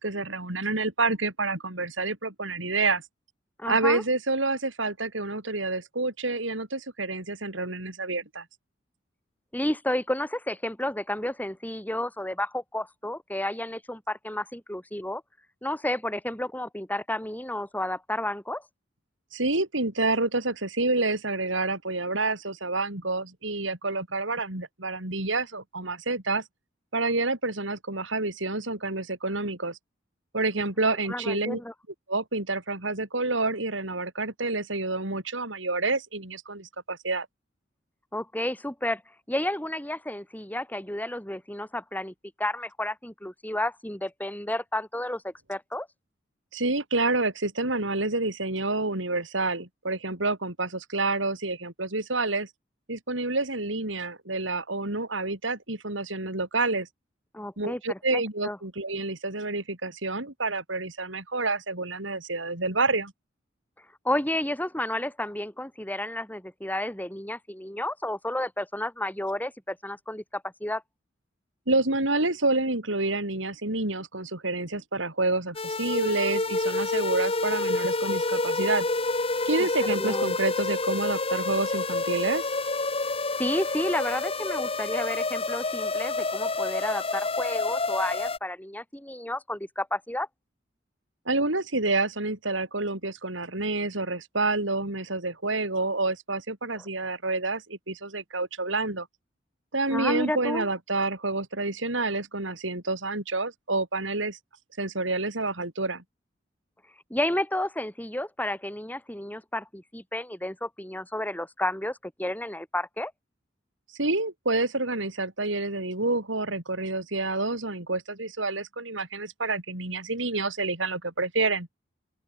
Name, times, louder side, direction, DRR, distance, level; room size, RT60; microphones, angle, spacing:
voice 1, 0.0-3.0 3.7-8.4 19.3-26.4 26.9-29.8 30.3-31.6 32.1-37.3 46.5-52.5 52.9-56.9 57.6-63.1 71.7-78.9 79.5-82.5 91.3-99.1 99.7-104.4 104.8-106.0 114.0-121.7, right 3 dB, 85° right, 5.5 m, -28 dB
voice 2, 3.6-4.0 9.5-15.2 15.6-18.6 31.1-31.7 38.1-39.0 39.3-45.9 57.3-58.6 64.0-70.8 79.6-79.7 80.0-80.4 83.4-90.3 96.7-96.8 99.9-100.7 107.1-113.1, left 1 dB, 10° left, 7.1 m, -31 dB
sound 1, 75.5-88.4, left 2 dB, 30° left, 3.6 m, -28 dB
open air
head